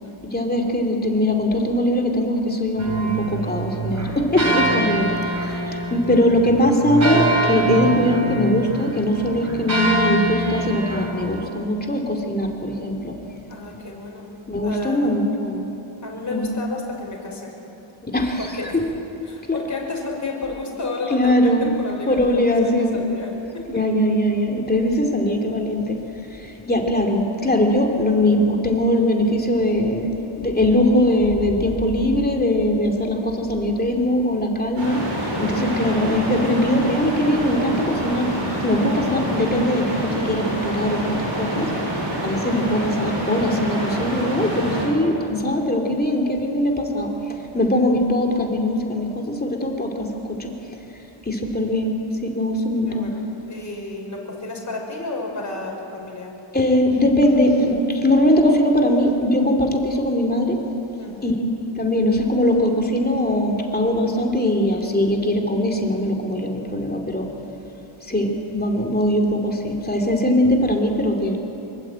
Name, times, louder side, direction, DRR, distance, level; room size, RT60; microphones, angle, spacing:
voice 1, 0.3-13.2 14.5-15.7 16.3-16.5 18.1-18.5 18.7-18.8 19.5-19.6 21.1-21.7 22.1-23.0 23.7-26.0 26.7-30.1 30.4-35.0 35.4-38.3 38.6-39.8 40.1-41.7 42.2-47.1 47.5-50.1 50.4-50.5 51.3-51.9 52.2-53.1 56.5-60.6 61.2-61.4 61.8-67.3 68.1-71.4, left 1 dB, 20° left, 1 dB, 2.8 m, -21 dB
sound 1, 2.8-11.4, right 2 dB, 35° right, 3.7 m, -25 dB
voice 2, 4.9-5.2 5.9-6.3 13.5-14.2 14.6-15.2 16.0-17.5 18.4-18.8 19.3-23.8 52.8-53.2 53.5-56.3 61.0-61.3, left 2 dB, 35° left, -2 dB, 6.3 m, -32 dB
queixumes dos pinos, 34.8-44.9, right 1 dB, 60° right, 7.9 m, -26 dB
25.5 x 22.5 x 8.9 m, 2.9 s
wide cardioid pair, 160°, 48 cm